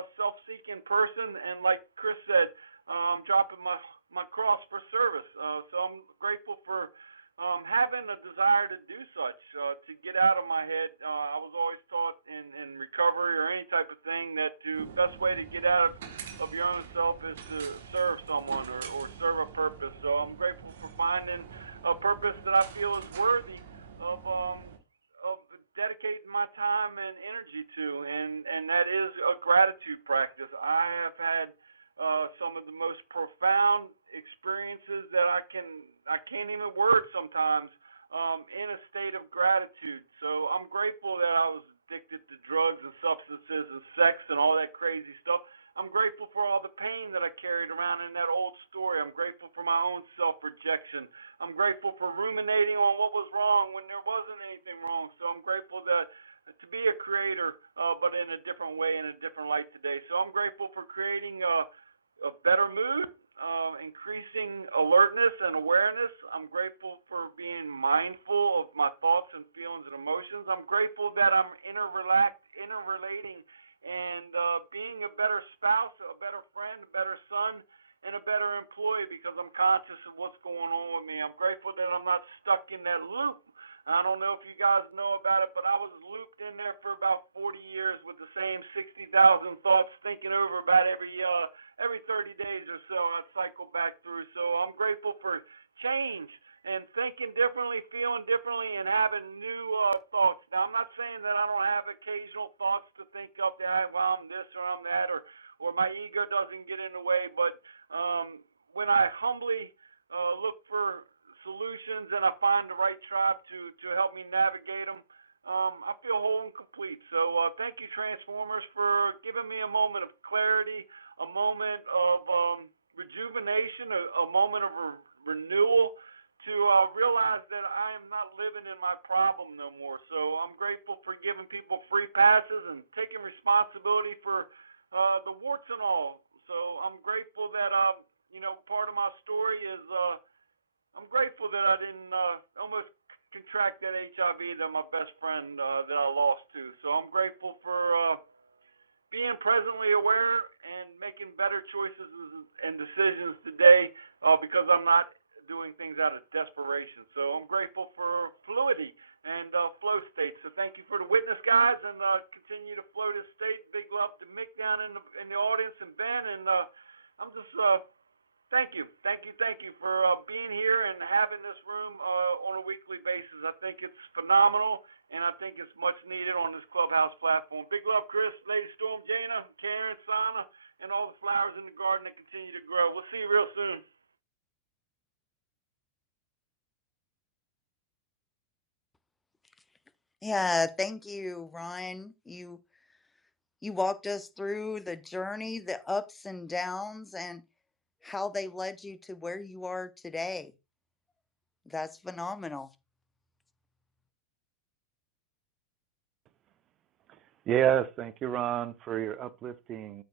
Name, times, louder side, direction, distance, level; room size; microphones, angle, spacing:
voice 1, 0.0-9.8 10.0-20.7 21.0-23.6 24.0-24.7 25.2-25.4 25.8-31.5 32.0-41.6 41.9-42.0 42.3-56.3 56.6-61.7 62.2-63.1 63.4-77.6 78.0-96.4 96.6-102.8 103.1-108.4 108.7-109.7 110.1-111.0 111.4-115.0 115.4-122.7 123.0-136.2 136.5-137.9 138.3-140.2 140.9-142.8 143.3-148.2 149.1-155.0 155.5-162.2 162.5-166.7 167.2-167.8 168.5-174.8 175.1-180.4 180.8-183.8, right 5 dB, 75° right, 0.5 m, -29 dB
sound 1, 14.7-24.8, right 7 dB, 60° right, 1.2 m, -46 dB
voice 2, 190.2-192.6 193.6-197.4 198.0-200.5 201.7-202.7, left 3 dB, 10° left, 0.6 m, -34 dB
voice 3, 207.5-210.0, right 10 dB, 30° right, 0.7 m, -29 dB
13.0 x 5.1 x 2.3 m
figure-of-eight pair, 90°, 0 cm